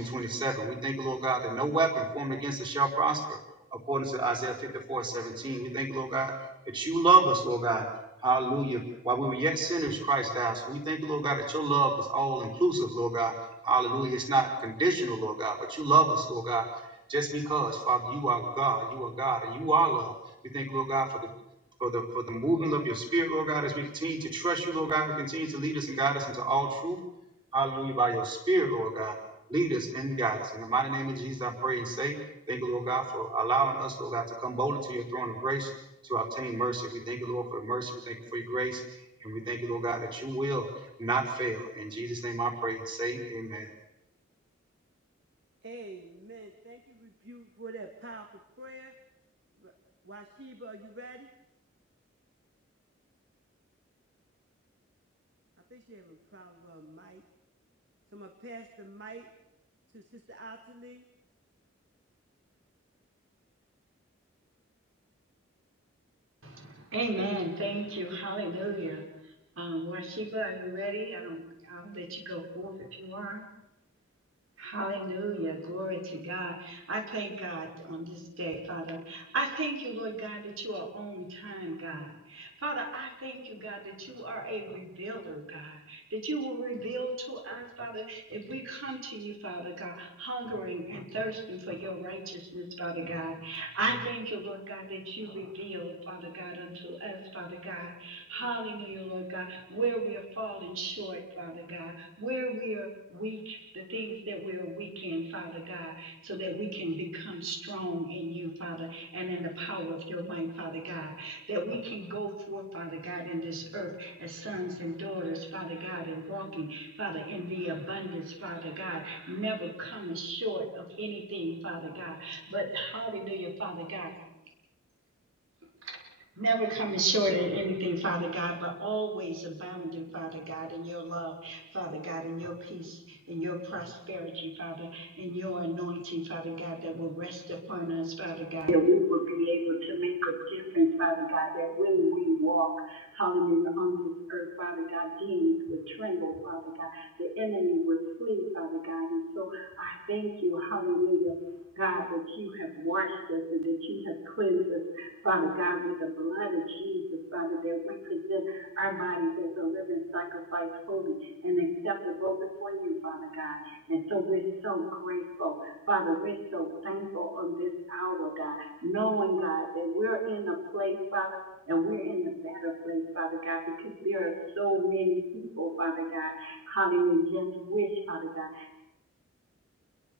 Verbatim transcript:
twenty-seven. We thank you, Lord God, that no weapon formed against us shall prosper, according to Isaiah fifty-four seventeen. We thank you, Lord God, that you love us, Lord God. Hallelujah. While we were yet sinners, Christ died. So we thank you, Lord God, that your love is all inclusive, Lord God. Hallelujah. It's not conditional, Lord God, but you love us, Lord God, just because, Father, you are God, you are God, and you are love. We thank you, Lord God, for the for the for the movement of your spirit, Lord God, as we continue to trust you, Lord God, and continue to lead us and guide us into all truth. Hallelujah. By your spirit, Lord God. Lead us and guide us. In the mighty name of Jesus, I pray and say, thank you, Lord God, for allowing us, Lord God, to come boldly to your throne of grace to obtain mercy. We thank you, Lord, for mercy. We thank you for your grace. And we thank you, Lord God, that you will not fail. In Jesus' name I pray and say, amen. Amen. Thank you, Rebuke, for that powerful prayer. Washiba, are you ready? I think she has a problem with her mic. So I'm going to pass the mic to Sister Ottilie. Amen. Thank you. Hallelujah. Um, Washiba, are you ready? I'll, I'll let you go forth if you are. Hallelujah. Glory to God. I thank God on this day, Father. I thank you, Lord God, that you are on time, God. Father, I thank you, God, that you are a revealer, God, that you will reveal to us, Father, if we come to you, Father God, hungering and thirsting for your righteousness, Father God. I thank you, Lord God, that you reveal, Father God, unto us, Father God. Hallelujah, Lord God, where we are falling short, Father God, where we are weak, the things that we are weak in, Father God, so that we can become strong in you, Father, and in the power of your might, Father God, that we can go forth, Father God, in this earth as sons and daughters, Father God, and walking, Father, in the abundance, Father God, never coming short of anything, Father God, but hallelujah, Father God, never coming short of anything, Father God, but always abounding, Father God, in your love, Father God, in your peace, in your prosperity, Father, in your anointing, Father God, that will rest upon us, Father God, that we will be able to make a difference, Father God, that when we walk, hallelujah, on this earth, Father God, demons would tremble, Father God, the enemy would flee, Father God, and so I thank you, hallelujah, God, that you have washed us and that you have cleansed us, Father God, with the blood of Jesus, Father, that we present our bodies as a living sacrifice, holy and acceptable before you, Father God. And so we're so grateful, Father, we're so thankful on this hour, God, knowing, God, that we're in a place, Father, and we're in a better place, Father God, because there are so many people, Father God, hallelujah, just wish, Father God,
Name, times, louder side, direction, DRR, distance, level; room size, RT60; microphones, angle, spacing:
voice 1, 0.0-3.4 3.7-6.3 6.6-7.9 8.2-13.3 13.6-16.7 17.1-20.1 20.5-21.2 21.8-27.0 27.5-29.1 29.5-32.2 32.5-35.7 36.0-38.8 39.2-40.7 41.0-43.7, right 3 dB, 25° right, 0 dB, 4.8 m, -29 dB
voice 2, 45.6-48.3 48.6-48.9 49.6-49.7 50.0-51.3 55.7-57.2 58.1-59.3 59.9-61.0, right 2 dB, 55° right, 4 dB, 2.6 m, -46 dB
voice 3, 66.4-69.0 69.6-73.4 74.6-124.1 125.8-126.0 126.4-151.3 151.8-171.4 171.7-178.8, right 1 dB, 90° right, 2 dB, 6.1 m, -33 dB
29.5 x 22.0 x 7.1 m, 0.89 s
head